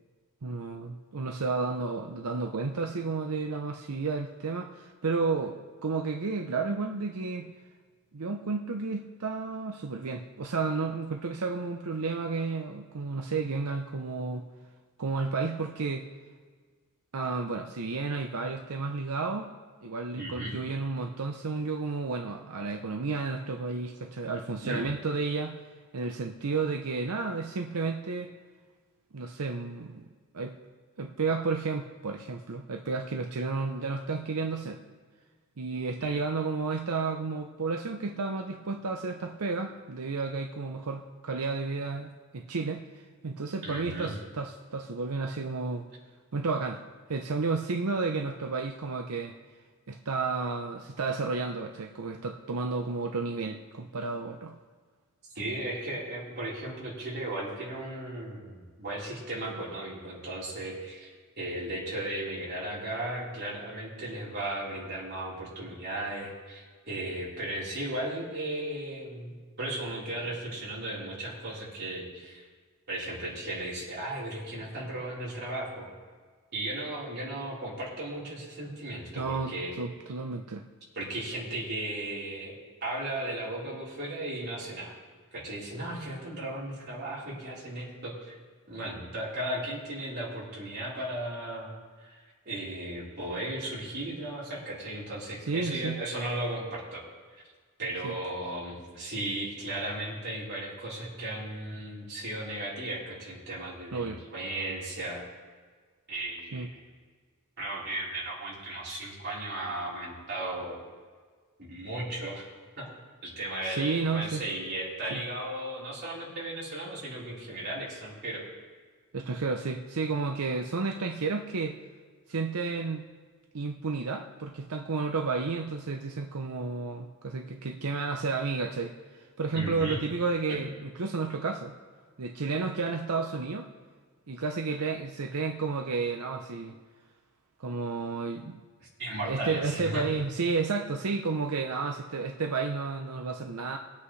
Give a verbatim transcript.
Como uno se va dando, dando cuenta así como de la masividad del tema, pero como que quede claro igual de que yo encuentro que está súper bien. O sea, no encuentro que sea como un problema que, como no sé, que vengan como, como al país porque, ah, bueno, si bien hay varios temas ligados, igual Ujú. contribuyen un montón, según yo, como, bueno, a la economía de nuestro país, ¿cachai? Al Claro. funcionamiento de ella, en el sentido de que, nada, es simplemente no sé, mm, hay, hay pegas, por ejemplo, por ejemplo, hay pegas que los chilenos ya no están queriendo hacer. Y están llegando como a esta como población que está más dispuesta a hacer estas pegas, debido a que hay como mejor calidad de vida en Chile. Entonces, para mí está Ujú. está- está súper bien, así como muy bacán. Es un signo de que nuestro país como que está, se está desarrollando, ¿cachai? Como que está tomando como otro nivel comparado a otros. Sí, es que, eh, por ejemplo, Chile igual tiene un buen sistema económico, entonces eh, el hecho de emigrar acá claramente les va a brindar más oportunidades, eh, pero en sí igual, eh, por eso uno queda reflexionando de muchas cosas que, por ejemplo, el chileno dice, ay, pero es que no están robando el trabajo. Y yo no, yo no comparto mucho ese sentimiento No, porque to- totalmente. porque hay gente que habla de la boca por fuera y no hace nada. ¿Cachai? Dice, no, es que no están robando el trabajo y que hacen esto. Bueno, ta- cada quien tiene la oportunidad para eh, poder surgir y trabajar, ¿cachai? Entonces, Sí, eso, yo- sí, eso no lo comparto. sí. Pero sí, claramente hay varias cosas que han sido negativas, ¿cachai? Temas de Obvio. delincuencia. Sí. eh, Creo que de los últimos cinco años ha aumentado mucho el tema de la Sí, no, sí. delincuencia y está Sí. ligado no solamente a venezolanos, sino que en general extranjeros. Extranjeros, sí. Sí, como que son extranjeros que sienten impunidad porque están como en otro país, entonces dicen como, casi que, que- ¿qué me van a hacer a mí, cachai? Por ejemplo, lo Ujú. típico de que, incluso en nuestro caso, de chilenos que van a Estados Unidos y casi que creen- se creen como que, no, sí, como este, Inmortales. este país, sí, exacto, sí, como que, no, si este, este país no, no nos va a hacer nada.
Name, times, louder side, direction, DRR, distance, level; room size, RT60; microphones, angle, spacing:
voice 1, 0.4-7.5 8.1-14.5 15.0-16.1 17.1-19.5 19.8-25.6 25.9-28.3 29.1-30.1 30.3-30.6 31.0-34.8 35.6-45.9 46.3-46.8 47.1-49.4 49.9-54.5 79.2-80.6 95.5-96.0 98.0-98.1 103.9-104.2 106.5-106.7 113.6-114.4 115.1-115.2 119.1-121.8 122.3-123.0 123.5-131.7 132.2-133.7 134.3-136.8 137.6-138.6 139.2-143.8, right 4 dB, 90° right, 4 dB, 0.7 m, -32 dB
voice 2, 20.1-20.5 24.6-24.9 36.0-36.2 43.6-44.1 55.3-61.1 61.4-69.3 69.6-72.4 72.9-75.9 76.5-79.7 80.9-84.9 85.3-88.4 88.7-91.7 92.0-92.2 92.5-97.0 97.8-105.2 106.1-106.7 107.6-110.8 111.6-112.5 112.8-112.9 113.2-118.4 129.5-130.0 130.5-130.7 139.0-140.0, right 1 dB, 50° right, -6 dB, 4.0 m, -36 dB
21.5 x 8.5 x 3.2 m, 1.5 s
head